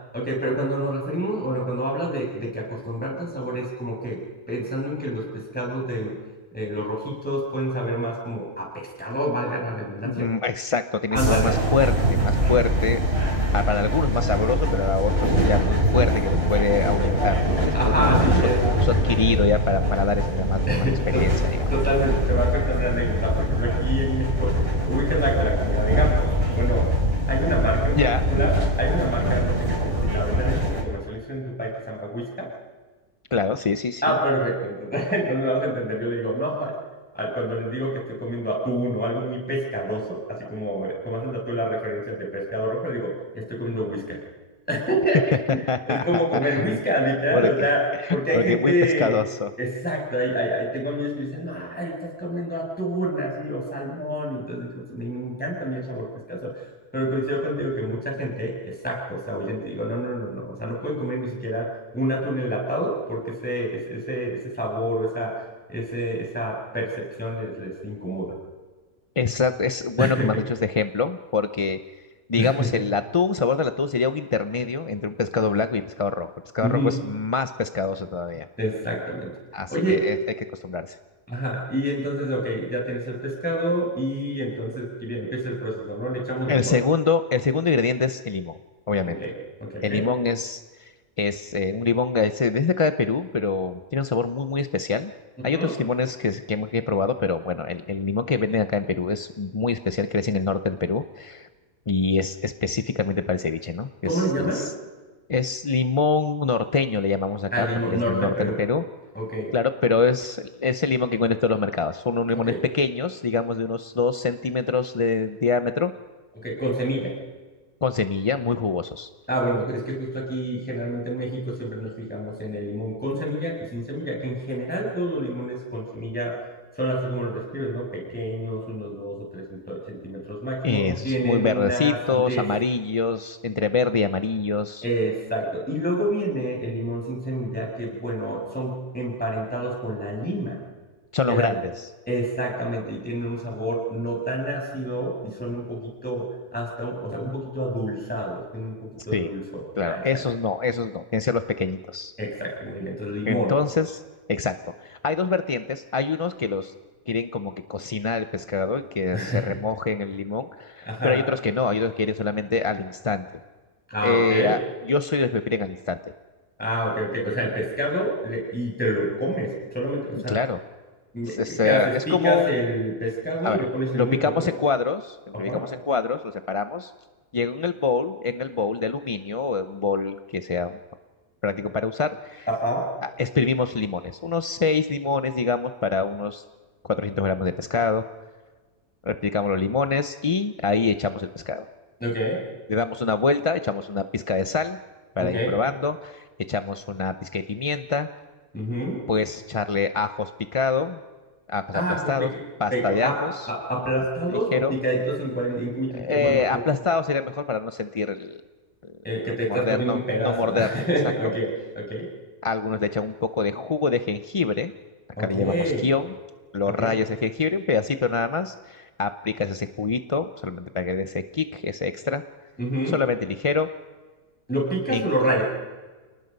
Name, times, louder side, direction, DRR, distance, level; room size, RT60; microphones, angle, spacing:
voice 1, 0.1-4.2 4.5-6.1 6.5-10.3 11.1-11.6 12.4-12.5 17.7-18.6 20.7-21.3 21.5-26.9 27.3-28.5 28.8-32.5 34.0-36.7 37.1-44.2 44.7-47.8 48.1-49.2 49.6-56.6 56.9-61.7 61.9-65.4 65.7-68.3 70.0-70.3 72.4-72.6 76.6-77.0 78.6-80.0 81.3-86.8 89.0-89.3 89.6-90.1 95.4-95.7 104.0-104.6 107.5-108.6 109.2-109.5 112.3-112.6 116.4-117.1 119.3-126.3 126.8-132.4 134.8-140.6 141.3-141.6 142.1-150.0 152.2-153.5 159.1-159.5 160.9-161.2 163.9-164.6 166.6-170.4 171.1-174.5 175.5-175.7 182.5-182.9 192.0-192.4 195.2-195.6 198.5-199.0 201.7-202.4 202.7-206.6 209.0-212.1 215.2-215.9 216.7-217.0 222.6-223.0 224.5-225.4, equal, 5° left, -2 dB, 6.8 m, -27 dB
voice 2, 10.0-18.3 18.6-21.6 27.9-28.2 33.3-34.0 45.7-46.7 47.3-47.5 48.0-49.5 69.2-71.8 72.3-78.5 79.5-80.2 80.6-81.0 86.5-88.6 88.9-89.2 89.8-95.1 95.4-101.5 101.9-104.7 105.3-107.7 107.9-108.8 109.5-115.9 117.8-119.1 130.6-134.8 141.1-141.9 149.1-149.3 149.8-152.1 153.3-154.0 154.3-156.7 157.1-163.3 164.0-164.6 164.8-166.1 170.3-170.6 171.3-172.6 173.4-173.7 173.9-176.9 177.3-180.8 181.4-182.5 183.0-186.4 186.8-188.0 189.1-191.6 192.7-194.8 195.2-198.1 199.1-201.0 201.5-201.8 202.1-202.3 202.6-203.5 204.3-204.7 205.9-208.4 209.2-210.7 212.4-214.7 215.2-216.1 216.5-222.2 222.9-223.7 224.9-225.1, left 5 dB, 40° left, 11 dB, 0.4 m, -25 dB
sound 1, 11.1-30.8, equal, 40° right, 5.0 m, -22 dB
28.5 x 19.5 x 5.4 m, 1.3 s
omnidirectional pair, 1.5 m